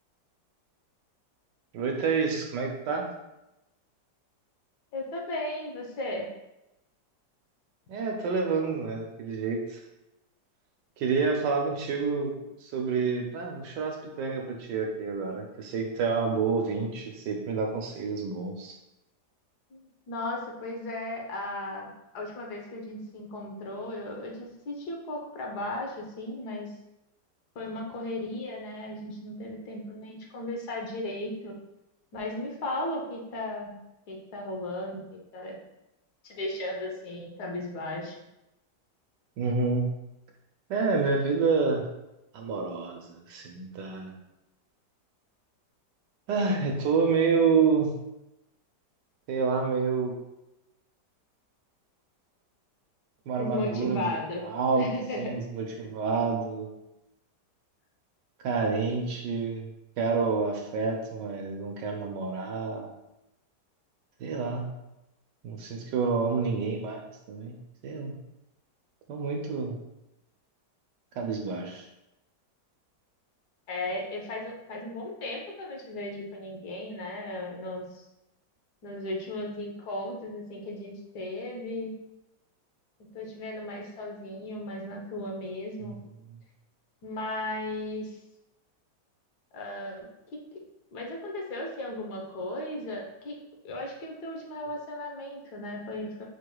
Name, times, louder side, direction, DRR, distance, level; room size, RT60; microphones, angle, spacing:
voice 1, 1.7-3.1 7.9-9.8 11.0-12.3 12.6-18.8 39.4-39.9 40.7-41.8 42.3-44.1 46.3-47.9 49.3-50.1 53.3-54.2 54.4-54.9 55.2-56.7 58.4-59.6 60.0-62.9 64.2-64.7 65.4-67.5 67.8-68.2 69.1-69.8 71.2-71.8, right 5 dB, 75° right, 1 dB, 1.3 m, -28 dB
voice 2, 4.9-6.3 19.7-21.9 22.1-26.7 27.5-31.6 32.1-33.8 34.1-35.5 36.2-38.2 53.4-54.4 54.8-55.3 73.7-78.1 78.8-81.9 83.1-86.0 87.0-88.1 89.5-90.1 90.9-93.3 93.6-96.2, left 1 dB, 65° left, 0 dB, 1.4 m, -36 dB
4.9 x 4.7 x 2.3 m, 0.91 s
omnidirectional pair, 1.9 m